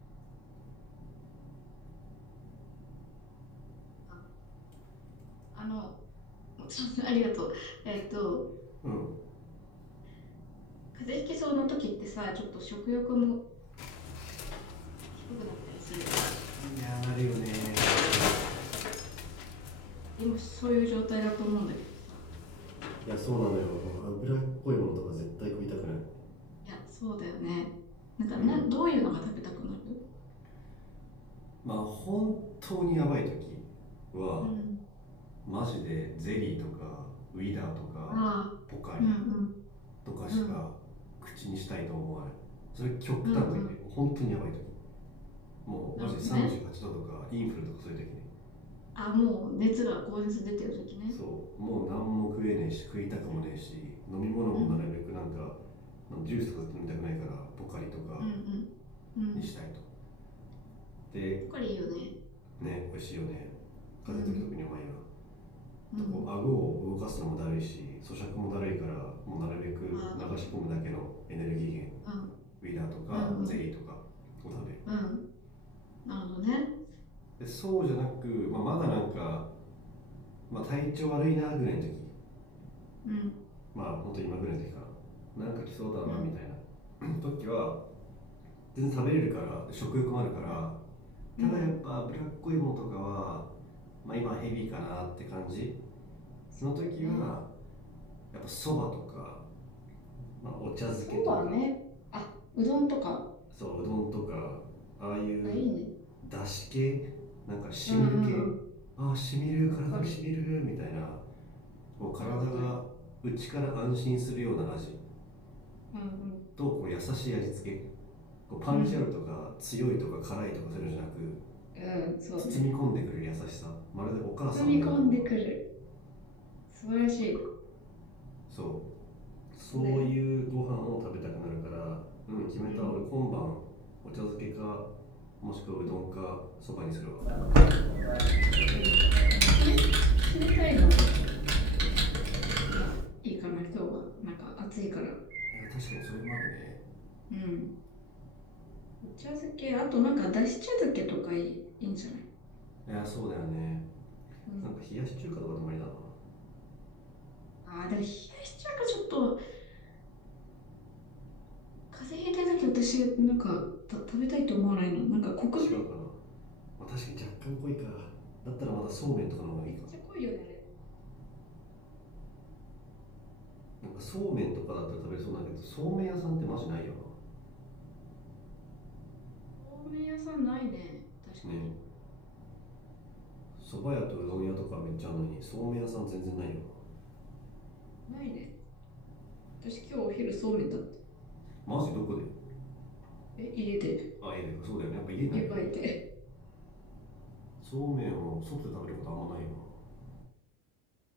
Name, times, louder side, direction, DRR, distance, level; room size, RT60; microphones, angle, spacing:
voice 1, 5.5-5.9 6.6-8.4 10.9-13.4 15.3-16.3 20.2-21.7 22.1-22.2 26.6-27.7 28.2-30.0 34.4-34.8 38.1-38.5 39.0-39.5 40.3-40.5 43.2-43.7 46.0-46.5 49.0-51.2 54.5-54.8 58.2-58.6 59.1-59.5 61.5-62.1 64.1-64.5 65.9-66.3 69.9-70.5 72.1-72.3 73.1-73.6 74.9-75.2 76.0-76.7 83.0-83.3 86.1-86.2 90.5-90.6 91.4-91.7 96.6-97.3 101.1-101.7 102.1-102.2 102.5-103.2 105.4-105.9 107.9-108.5 109.7-110.1 112.2-112.7 115.9-116.4 118.7-119.0 121.7-122.6 124.5-125.5 126.8-127.4 129.7-130.1 132.6-133.0 138.7-139.0 139.3-139.8 140.3-141.1 142.7-143.0 143.2-145.1 147.3-147.7 149.2-152.2 154.5-154.8 157.7-159.6 161.9-163.6 163.9-165.8 169.6-169.7 170.1-170.6 179.6-181.0 181.3-181.7 188.1-188.5 189.6-190.8 193.4-194.0 195.3-195.9, left 2 dB, 40° left, 0 dB, 1.2 m, -32 dB
sound 1, 13.8-24.0, left 7 dB, 60° left, 0.5 m, -36 dB
voice 2, 16.6-18.3 23.1-26.0 28.4-28.6 31.6-32.3 32.6-33.6 34.1-34.5 35.5-37.0 37.3-38.1 38.8-39.1 40.1-40.7 41.4-42.3 42.8-43.6 44.0-44.5 45.7-47.9 51.2-53.7 54.1-55.5 56.1-57.4 57.7-58.2 59.3-59.7 61.1-61.4 62.6-63.4 64.1-64.9 66.1-71.0 71.3-71.8 72.6-73.7 74.4-74.6 77.4-79.4 80.5-81.9 83.8-84.6 85.4-86.4 87.0-87.7 88.8-90.7 91.4-93.4 94.1-95.7 96.6-97.4 98.4-99.3 100.4-101.2 103.6-104.6 105.0-105.7 106.3-107.0 107.5-108.5 109.0-111.1 112.0-112.8 113.2-114.9 116.6-117.7 118.5-121.3 122.5-123.6 123.9-125.1 128.6-128.7 129.7-132.0 132.3-133.6 134.2-134.8 135.4-136.4 136.7-137.1 145.5-146.5 152.9-153.8 154.9-155.9 165.6-166.0 166.9-168.0 168.5-169.7 174.1-175.4 175.8-176.9 181.4-181.7 183.7-186.6 191.7-192.2 194.2-195.4 197.7-199.5, equal, 5° left, -6 dB, 0.5 m, -34 dB
Computer keyboard, 137.2-143.0, right 1 dB, 35° right, 0.8 m, -24 dB
sound 2, 138.0-141.1 145.3-146.5, right 6 dB, 85° right, 0.8 m, -35 dB
5.0 x 2.2 x 2.6 m, 0.75 s
cardioid pair, 140°, 47 cm